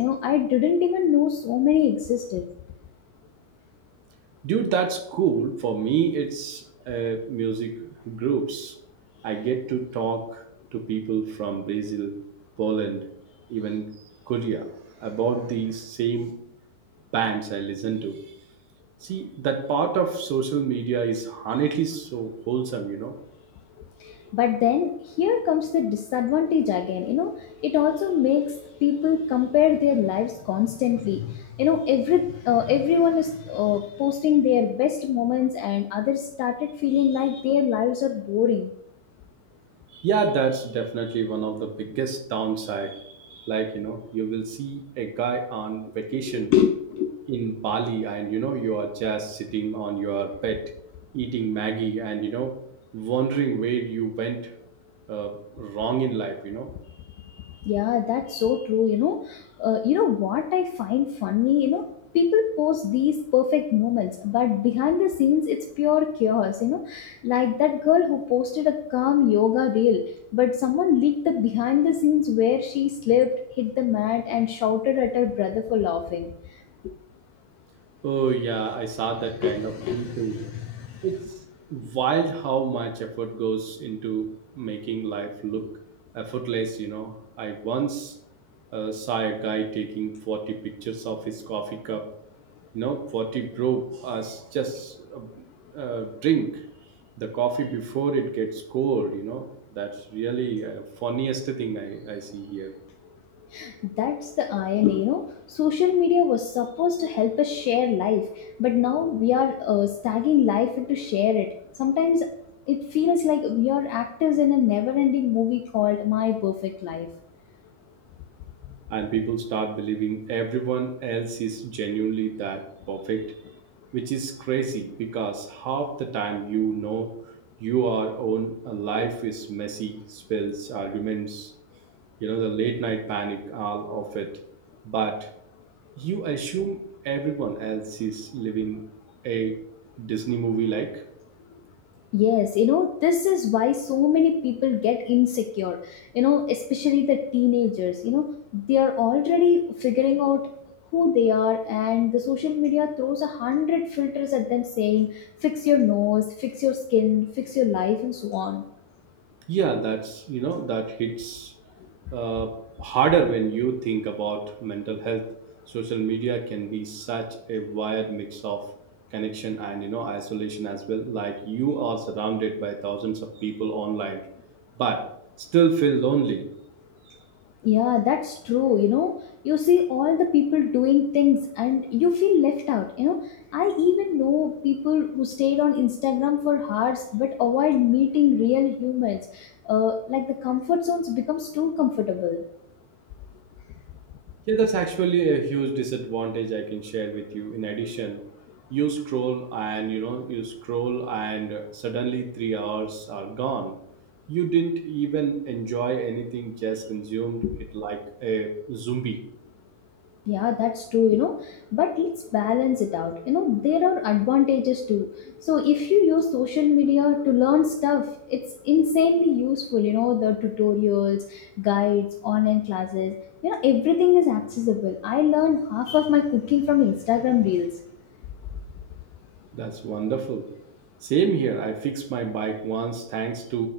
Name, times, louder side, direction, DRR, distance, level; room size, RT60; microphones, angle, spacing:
voice 1, 0.0-2.5 24.0-38.7 46.3-47.1 57.1-61.8 62.1-76.9 79.4-81.1 103.5-111.5 111.8-112.3 112.7-117.1 142.1-150.5 150.9-158.6 177.6-179.1 179.5-192.4 207.4-207.6 210.3-223.2 223.4-227.7, left 10 dB, 85° left, 6 dB, 2.3 m, -22 dB
voice 2, 4.4-7.7 8.1-8.8 9.2-10.4 10.7-12.2 12.6-13.1 13.5-13.9 14.3-14.7 15.0-16.3 17.1-18.4 19.0-23.2 39.9-46.5 47.3-50.6 51.1-52.6 52.9-54.5 55.1-56.7 78.0-80.4 81.0-81.2 81.7-85.7 86.1-88.1 88.7-92.1 92.7-95.4 95.7-96.6 97.2-99.5 99.7-102.7 118.9-123.4 123.9-127.1 127.6-131.5 132.2-134.4 134.9-135.3 136.0-138.8 139.2-139.6 140.0-141.0 159.5-161.5 162.1-165.3 165.7-168.7 169.1-174.2 174.8-175.1 175.4-176.5 177.1-177.2 194.5-198.2 198.7-203.7 204.3-207.4 207.7-209.2 224.4-224.5 229.5-230.5 231.0-233.7, right 7 dB, 70° right, 6 dB, 2.9 m, -27 dB
10.5 x 6.3 x 6.5 m, 0.73 s
omnidirectional pair, 5.3 m